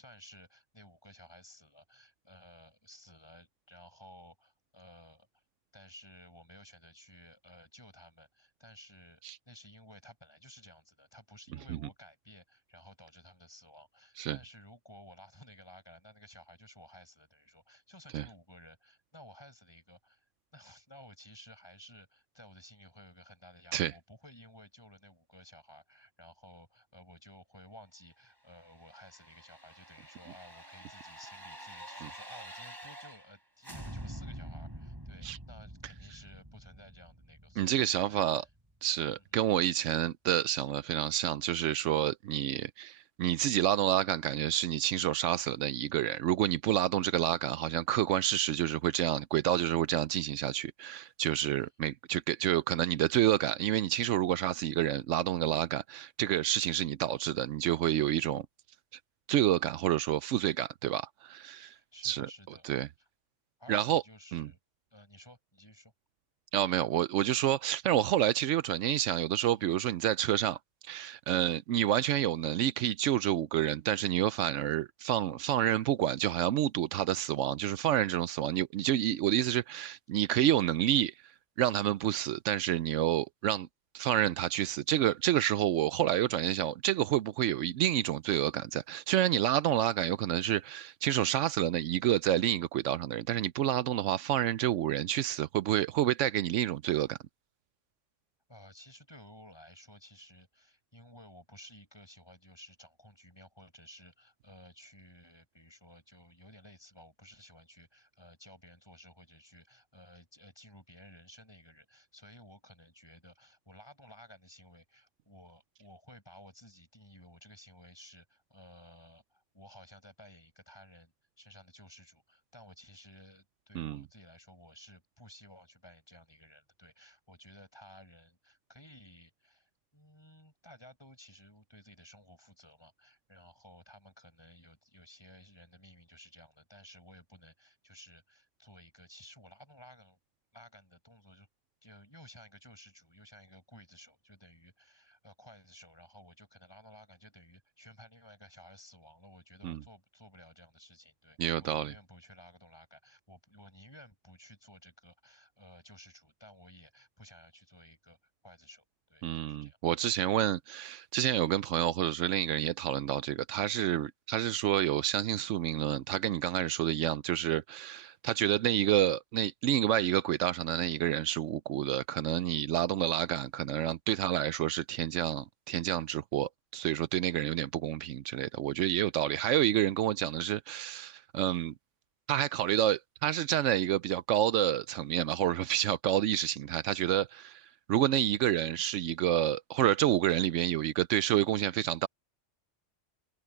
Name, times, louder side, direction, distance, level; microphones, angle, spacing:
voice 1, 0.0-5.4 5.7-38.5 39.1-39.4 61.6-62.7 63.0-63.1 63.6-64.6 64.9-65.9 69.4-69.8 98.5-140.2 140.5-141.5 141.8-158.2 158.4-159.8 166.9-167.3, equal, 20° left, 7.4 m, -55 dB
sound 1, 28.6-33.4 33.6-38.5 38.9-39.0, right 1 dB, 20° right, 4.4 m, -47 dB
voice 2, 37.6-38.4 38.8-58.5 59.3-61.7 62.0-62.3 62.7-62.9 63.7-64.0 64.3-64.5 66.5-70.6 70.8-81.1 81.6-83.7 83.9-97.2 123.7-124.0 149.6-149.8 151.4-151.9 159.2-181.7 182.3-192.1, right 12 dB, 80° right, 0.9 m, -29 dB
omnidirectional pair, 1.2 m